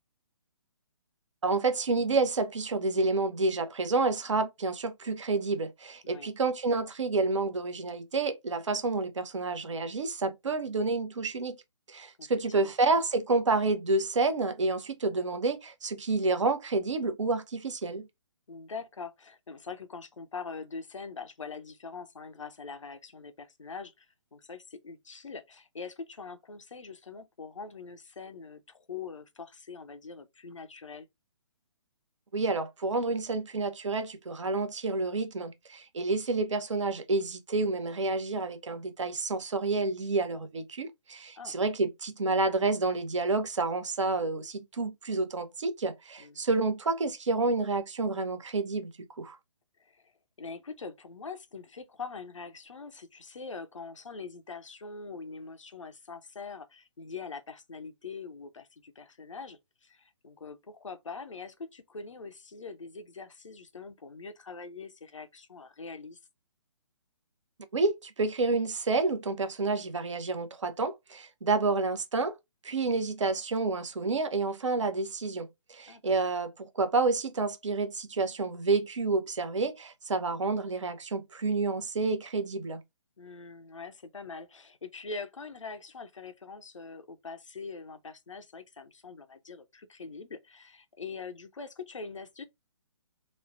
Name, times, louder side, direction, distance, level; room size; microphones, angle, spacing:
voice 1, 1.4-11.6 11.9-18.1 32.3-49.4 67.7-72.3 72.6-82.8, right 3 dB, 75° right, 0.6 m, -29 dB
voice 2, 18.5-24.1 24.3-31.1 41.4-41.6 46.2-46.4 49.8-50.0 50.4-66.2 75.9-76.3 83.2-92.5, left 4 dB, 85° left, 0.6 m, -43 dB
3.1 x 2.1 x 2.5 m
figure-of-eight pair, 140°, 16 cm